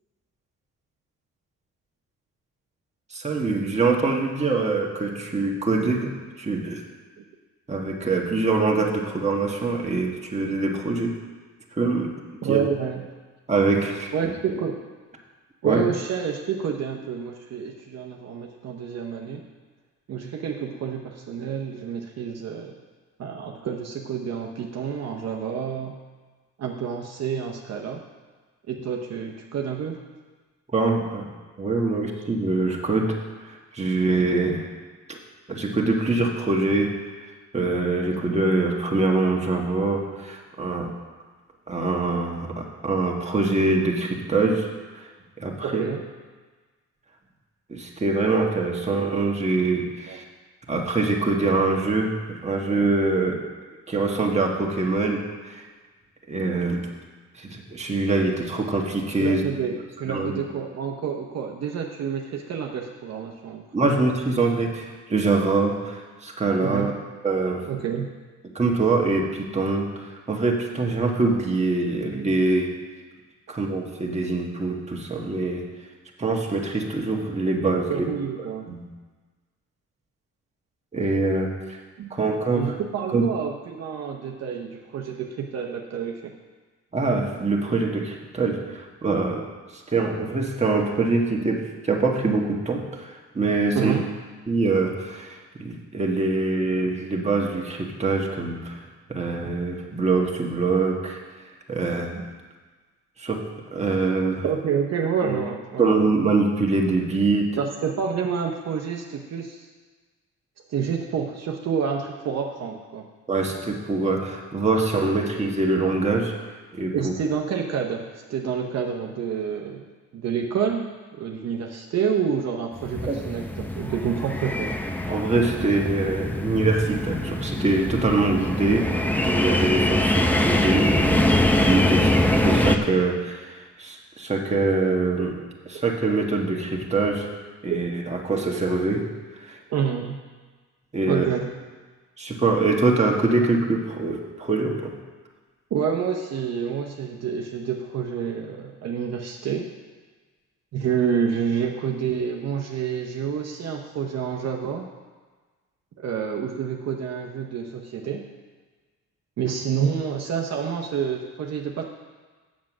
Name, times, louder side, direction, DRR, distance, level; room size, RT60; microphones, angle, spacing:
voice 1, 3.1-6.8 7.7-11.1 11.8-12.1 12.5-12.7 13.5-14.1 15.6-15.8 30.7-31.2 31.6-33.2 33.7-34.7 35.1-35.2 35.5-36.9 37.5-40.9 41.7-44.7 45.4-45.8 47.7-50.2 50.7-52.1 52.4-53.4 53.9-55.6 56.3-56.8 57.3-59.4 60.1-60.4 63.7-66.9 67.2-67.6 68.5-69.9 70.3-72.7 73.5-75.6 76.2-78.1 78.7-78.8 80.9-81.8 82.1-82.8 83.1-83.3 86.9-89.4 89.9-94.0 94.5-98.8 99.1-101.2 101.7-102.2 103.2-103.4 103.7-104.4 105.2-105.4 105.8-107.5 113.3-116.3 116.7-117.1 123.1-123.2 125.1-135.3 135.6-137.3 137.6-139.1 139.4-139.6 140.9-141.3 142.2-144.9, right 3 dB, 20° right, 0 dB, 1.5 m, -24 dB
voice 2, 12.4-13.0 14.1-14.8 15.6-19.4 20.1-22.8 23.2-26.0 26.6-28.0 28.7-30.0 45.6-46.0 50.1-50.2 59.2-63.9 66.6-67.0 67.6-68.1 77.9-78.6 82.0-82.1 82.5-86.3 93.7-94.0 102.2-102.3 104.4-105.9 107.6-109.7 110.7-113.1 116.9-119.8 120.1-124.7 137.7-137.8 139.7-140.2 141.1-141.5 145.7-149.7 150.7-154.9 156.0-158.3 159.4-161.9, right 7 dB, 60° right, 1 dB, 0.9 m, -28 dB
sound 1, 122.7-132.8, left 1 dB, 5° left, 0.7 m, -23 dB
7.4 x 7.4 x 6.2 m, 1.4 s
cardioid pair, 90°, 30 cm